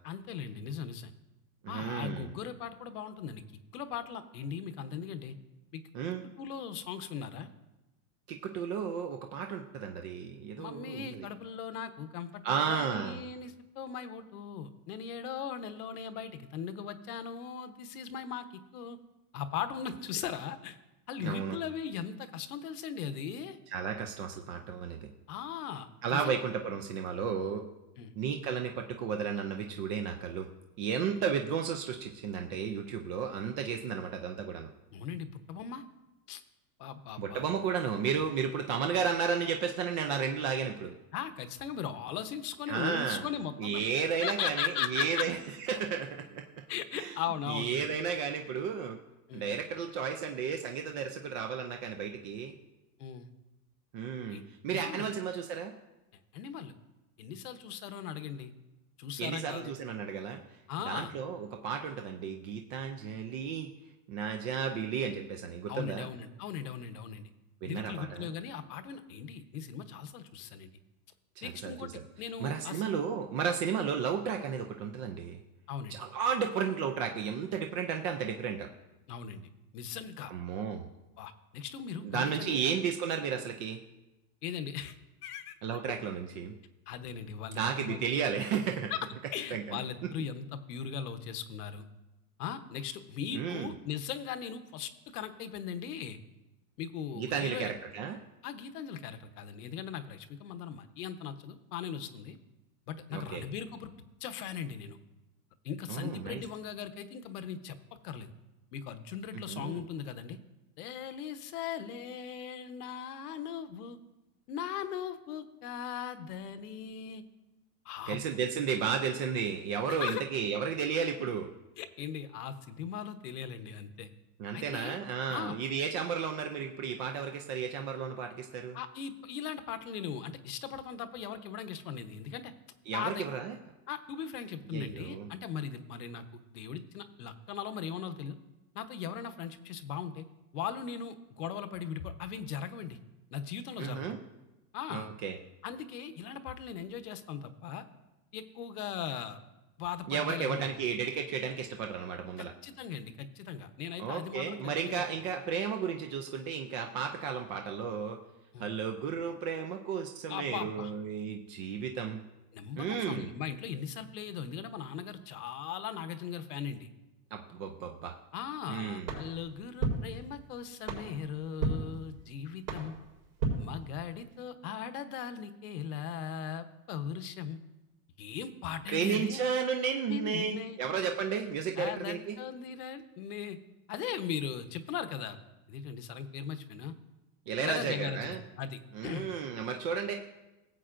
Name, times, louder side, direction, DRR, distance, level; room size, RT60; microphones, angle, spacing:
voice 1, 0.0-1.1 1.7-3.4 3.7-5.4 5.7-5.8 6.4-7.5 10.6-19.0 19.3-20.8 21.1-23.6 25.3-26.4 28.0-28.1 34.9-35.8 36.3-36.4 36.8-37.4 41.1-43.9 44.2-45.3 46.7-47.8 49.3-49.5 53.0-53.3 54.3-54.4 54.7-55.1 56.3-56.7 57.2-58.5 59.0-59.7 60.7-61.1 65.7-67.3 67.6-70.7 71.4-72.8 75.7-76.0 79.1-80.3 81.2-82.7 84.4-85.0 85.2-85.5 85.9-86.0 86.9-88.2 88.9-91.8 92.4-96.2 96.8-97.7 98.4-102.4 102.9-103.9 104.2-105.0 105.6-107.8 108.0-108.3 108.7-110.4 110.8-114.0 114.5-117.2 117.8-118.2 119.9-120.2 121.8-124.1 124.5-125.0 125.3-125.6 128.7-132.5 132.9-133.2 133.9-138.4 138.7-140.2 140.5-143.0 143.3-144.1 144.7-145.1 145.6-147.8 148.3-149.4 149.8-150.7 152.4-155.0 158.5-158.7 160.3-160.9 162.5-166.9 168.3-173.0 173.6-177.6 178.2-179.5 180.1-180.8 181.8-183.6 183.9-185.4 185.7-186.9 187.6-189.3, left 8 dB, 75° left, 9 dB, 1.0 m, -39 dB
voice 2, 1.6-2.3 5.9-6.2 8.3-11.3 12.4-13.2 21.2-21.6 23.7-25.1 26.0-27.6 28.2-30.5 30.8-34.7 37.2-40.9 42.7-43.2 43.6-45.4 45.7-46.4 46.9-47.2 47.5-49.0 49.3-52.5 53.9-55.7 59.2-60.4 60.9-63.7 64.1-66.1 67.6-68.3 71.4-71.9 72.4-75.4 75.9-78.7 80.3-80.9 82.0-83.8 85.6-86.5 87.6-88.9 89.5-89.8 93.3-93.7 97.1-98.2 103.1-103.4 105.9-106.4 109.5-109.8 118.1-121.5 124.4-128.8 132.9-133.5 134.7-135.3 143.8-144.2 144.9-145.4 150.1-152.5 154.0-158.2 158.6-162.2 162.8-163.3 167.3-168.2 168.7-169.1 178.9-182.4 187.5-188.4 188.9-190.1, right 7 dB, 30° right, 4 dB, 0.4 m, -33 dB
sound 1, 169.0-174.4, right 2 dB, 80° right, 4.2 m, -36 dB
18.5 x 7.8 x 2.5 m, 1.0 s
supercardioid pair, 145°, 47 cm